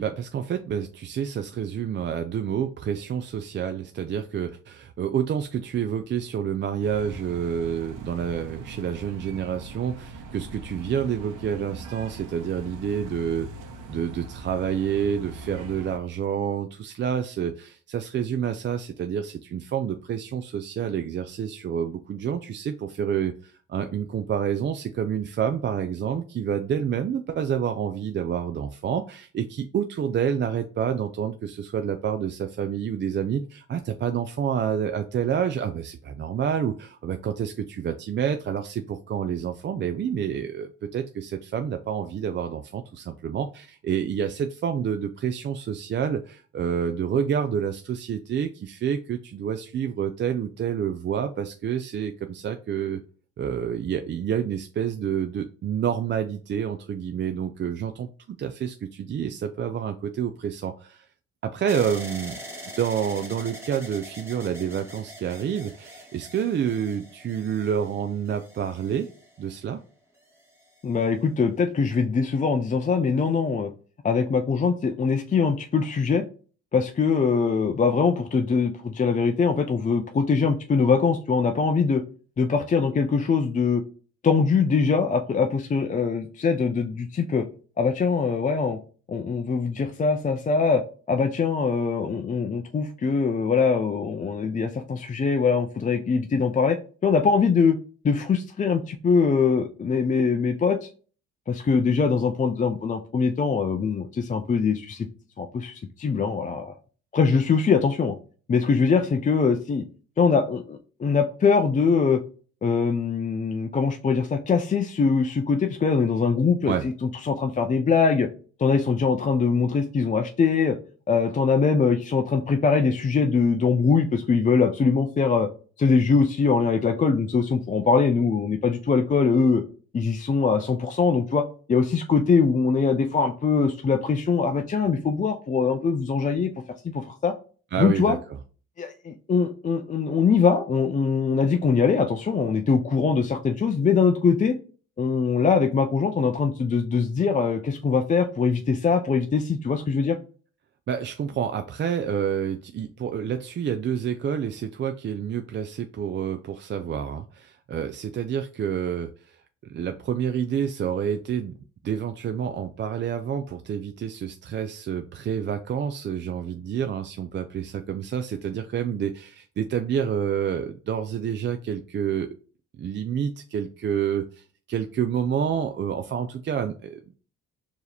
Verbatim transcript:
Bah, parce qu'en fait, bah, tu sais, ça se résume à deux mots: pression sociale. C'est-à-dire que, heu, autant ce que tu évoquais sur le mariage, heu, dans la chez la jeune génération, que ce que tu viens d'évoquer à l'instant, c'est-à-dire l'idée de de de travailler, de faire de l'argent, tout cela, c'est ça se résume à ça. C'est-à-dire, c'est une forme de pression sociale exercée sur, heu, beaucoup de gens. Tu sais, pour faire, heu, un une comparaison, c'est comme une femme, par exemple, qui va d'elle-même ne pas avoir envie d'avoir d'enfants et qui, autour d'elle, n'arrête pas d'entendre, que ce soit de la part de sa famille ou des amis: «Ah, tu as pas d'enfant à à tel âge? Ah bah, c'est pas normal» ou «Ah bah, quand est-ce que tu vas t'y mettre? Alors c'est pour quand les enfants?» beh oui, mais heu, peut-être que cette femme n'a pas envie d'avoir d'enfants, tout simplement, et il y a cette forme de de pression sociale, heu, de regard de la société qui fait que tu dois suivre telle ou telle voie parce que c'est comme ça que, heu, il y a il y a une espèce de de «normalité» entre guillemets. Donc heu, j'entends tout à fait ce que tu dis et ça peut avoir un côté oppressant. Après, hem, dans dans le cas de figure là des vacances qui arrivent, est-ce que, heu, tu leur en as parlé de cela? Bah, écoute, heu, peut-être que je vais te décevoir en disant ça, mais non, non, heu, avec ma conjointe, c'est on esquive un petit peu le sujet parce que, heu, bah, vraiment pour te de pour te dire la vérité, en fait, on veut protéger un petit peu nos vacances, tu vois? On n'a pas envie de de partir dans quelque chose de tendu déjà, après a posteriori heu, tu sais, de de du type, heu: «Ah bah tiens, heu, ouais, on on on veut vous dire ça, ça, ça. Ah bah tiens, heu, on on on trouve que, heu, voilà, heu, on il y a certains sujets, voilà, on faudrait éviter d'en parler». Tu vois, on n'a pas envie de de frustrer un petit peu, heu, mes mes mes potes, parce que déjà dans un point d'un d'un premier temps, heu, bon, tu sais, c'est un peu des suscept ils sont un peu susceptibles, hein, voilà. Après je le suis aussi, attention, hein. Mais ce que je veux dire, c'est que, heu, si tu vois, on a on on on a peur de, heu, hem, comment je pourrais dire ça? Casser ce ce côté, parce que là, on est dans un groupe, tu sais, Ouais. ils sont tous en train de faire des blagues. Tu en as, ils sont déjà en train de montrer ce qu'ils ont acheté, heu, tu en as même, heu, qui sont en train de préparer des sujets de d'embrouille parce qu'ils veulent absolument faire, heu, tu sais, des jeux aussi en lien avec l'alcool, donc ça aussi on pourra en parler. Nous, on n'est pas du tout alcool, eux, ils y sont à cent pour cent, donc tu vois? Il y a aussi ce côté où on est, heu, des fois un peu sous la pression: «Ah bah tiens, mais il faut boire pour, heu, un peu vous enjailler, pour faire ci, pour faire ça». Ah Donc tu oui, vois? d'accord. Il y a i on on on on y va, on on a dit qu'on y allait, attention, on était au courant de certaines choses, mais d'un autre côté, on là, avec ma conjointe, on est en train de se de de se dire, heu: «Qu'est-ce qu'on va faire pour éviter ça, pour éviter ci?» Tu vois ce que je veux dire? Bah, je comprends. Après, heu, t i pour là-dessus, il y a deux écoles et c'est toi qui es le mieux placé pour, heu, pour savoir, hein. Heu, c'est-à-dire que la première idée, ça aurait été d'éventuellement en parler avant pour t'éviter ce stress, heu, pré-vacances, j'ai envie de dire, hein, si on peut appeler ça comme ça. C'est-à-dire quand même d'é d'établir, heu, d'ores et déjà quelques limites, quelques quelques moments, heu, enfin en tout cas,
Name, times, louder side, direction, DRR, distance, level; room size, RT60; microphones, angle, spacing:
voice 1, 0.0-13.5 13.9-53.0 53.4-61.1 61.4-62.3 62.8-69.1 69.4-69.8 116.7-116.8 137.7-138.4 150.9-159.4 159.7-161.6 161.8-172.3 172.8-177.0, right 8 dB, 40° right, 7 dB, 0.4 m, -28 dB
sound 1, 6.8-16.0, right 3 dB, 85° right, 0.9 m, -41 dB
sound 2, 61.7-69.7 70.4-71.0, equal, 10° right, 1.7 m, -43 dB
voice 2, 70.8-73.7 74.0-76.2 76.7-82.0 82.4-83.8 84.2-87.5 87.8-88.8 89.1-90.8 91.1-96.8 97.0-97.8 98.0-100.9 101.5-105.1 105.4-106.7 107.1-108.1 108.5-109.8 110.2-112.2 112.6-118.3 118.6-120.8 121.1-125.5 125.8-129.6 129.9-136.5 136.8-137.3 137.8-138.2 138.8-144.5 145.0-150.2, left 5 dB, 25° left, 5 dB, 0.4 m, -22 dB
4.5 x 2.9 x 3.3 m, 0.39 s
cardioid pair, 90°, 30 cm